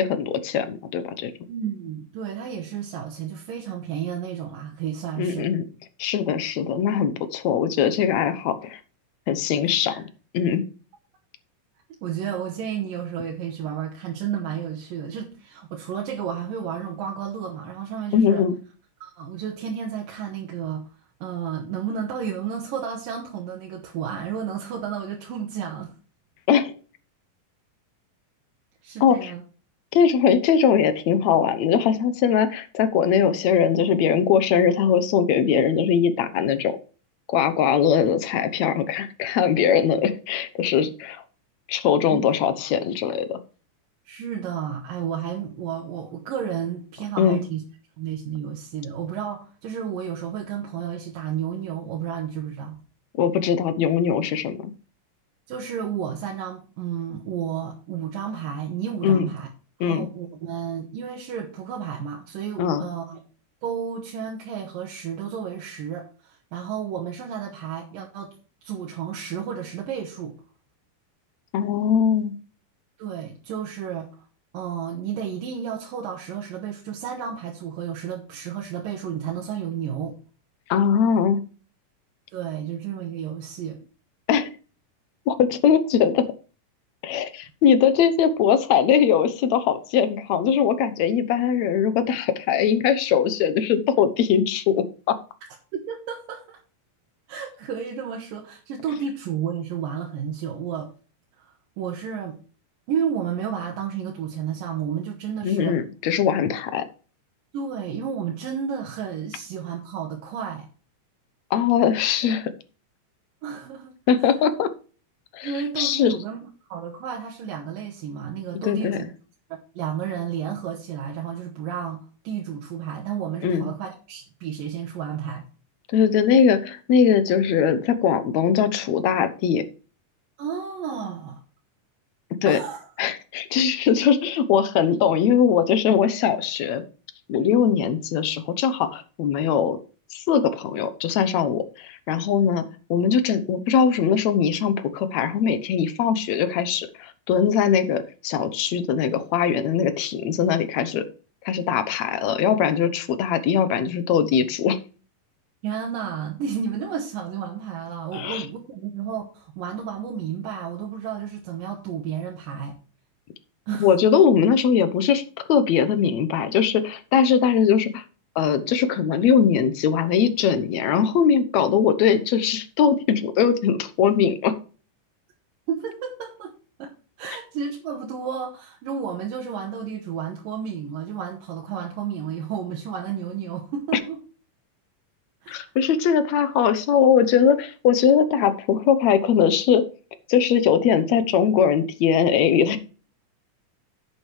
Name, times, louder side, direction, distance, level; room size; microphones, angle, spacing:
voice 1, 0.0-1.3 5.2-5.6 6.0-8.8 9.3-10.0 10.3-10.7 18.1-18.6 26.5-26.7 29.0-29.3 29.9-36.8 37.3-41.2 41.7-43.4 47.2-47.4 53.1-54.7 59.0-59.3 59.8-60.1 62.6-62.8 71.5-72.3 80.7-81.4 84.3-84.5 85.3-86.3 87.0-95.2 105.4-106.9 111.5-112.5 114.1-114.7 115.3-116.1 118.6-119.0 123.4-123.7 125.9-129.6 132.4-132.6 133.0-136.8 137.3-139.8 140.1-142.7 142.9-151.1 151.5-154.8 158.1-158.4 163.8-165.2 165.5-168.0 168.4-174.6 185.5-189.8 190.3-192.8, left 8 dB, 65° left, 2.0 m, -21 dB
voice 2, 1.5-5.5 9.9-10.0 12.0-18.4 19.0-20.9 21.2-25.9 28.8-29.4 42.1-42.3 44.1-47.6 48.0-52.8 55.5-59.5 59.8-63.2 63.6-68.4 68.6-70.4 73.0-74.3 74.5-80.2 82.3-83.8 95.7-96.6 97.3-100.9 101.8-102.4 102.9-105.8 107.5-110.7 113.4-113.9 114.2-114.3 115.4-119.0 119.8-125.5 130.4-131.4 132.5-132.9 155.6-162.8 163.7-163.9 175.7-176.5 176.8-176.9 177.2-184.2 185.4-185.7, right 8 dB, 90° right, 3.1 m, -32 dB
10.0 x 8.7 x 3.2 m
omnidirectional pair, 3.8 m